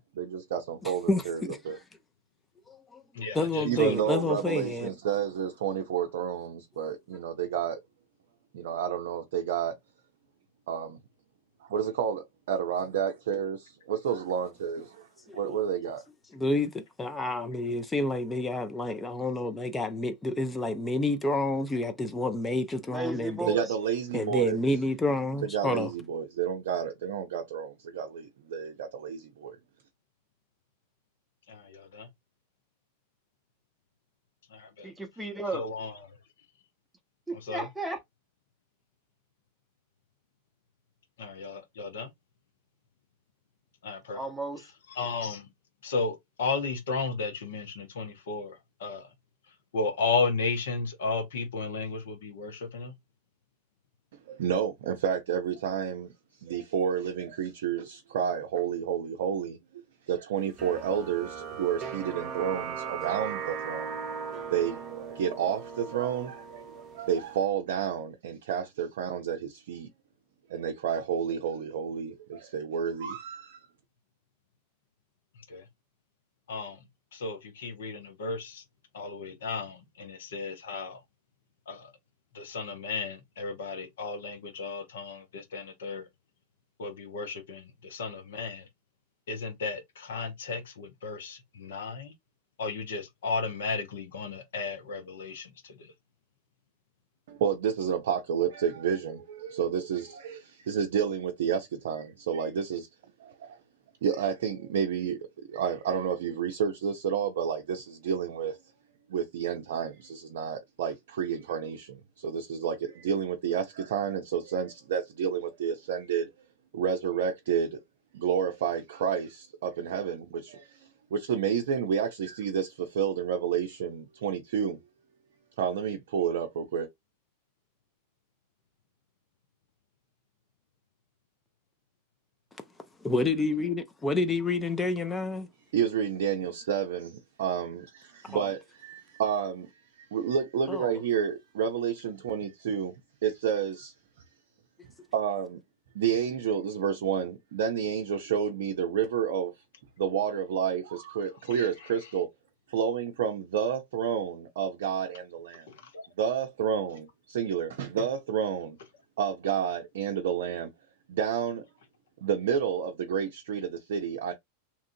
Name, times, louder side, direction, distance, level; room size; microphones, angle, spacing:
voice 1, 0.0-1.8 3.6-7.8 8.5-9.8 10.7-11.0 11.6-15.1 15.3-16.0 23.5-24.6 25.4-29.6 54.3-56.1 56.4-59.6 60.1-64.0 64.5-66.6 66.9-69.9 70.5-73.7 97.3-102.9 103.2-103.6 104.0-105.2 105.5-108.6 109.1-116.3 116.7-117.8 118.1-120.7 121.1-124.8 125.6-126.9 135.7-139.7 140.1-142.9 143.2-143.9 145.1-145.6 145.9-149.5 150.0-152.3 152.7-155.7 156.2-158.8 159.2-160.7 161.1-161.6 162.2-164.3, right 8 dB, 65° right, 0.5 m, -30 dB
voice 2, 0.8-1.6 2.7-4.9 15.3-15.6 16.3-23.5 24.1-25.9 133.0-135.5 138.3-138.5 140.7-140.9, left 2 dB, 15° left, 0.5 m, -29 dB
voice 3, 3.1-3.9 31.5-32.1 34.5-34.9 35.5-35.9 37.5-37.6 41.2-42.1 43.8-44.2 44.9-45.5 45.8-49.1 49.7-52.9 75.5-75.6 76.5-76.8 77.1-78.6 78.9-81.0 81.7-81.9 82.3-86.1 86.8-88.7 89.3-92.1 92.6-95.9 151.5-151.9 155.7-156.1, left 4 dB, 70° left, 0.9 m, -34 dB
voice 4, 22.9-23.7 34.8-35.6 37.3-38.0 44.1-44.7, right 3 dB, 5° right, 0.9 m, -34 dB
sound 1, 60.6-67.4, right 6 dB, 35° right, 0.7 m, -38 dB
2.9 x 2.4 x 2.7 m
hypercardioid pair, 95°, 0 cm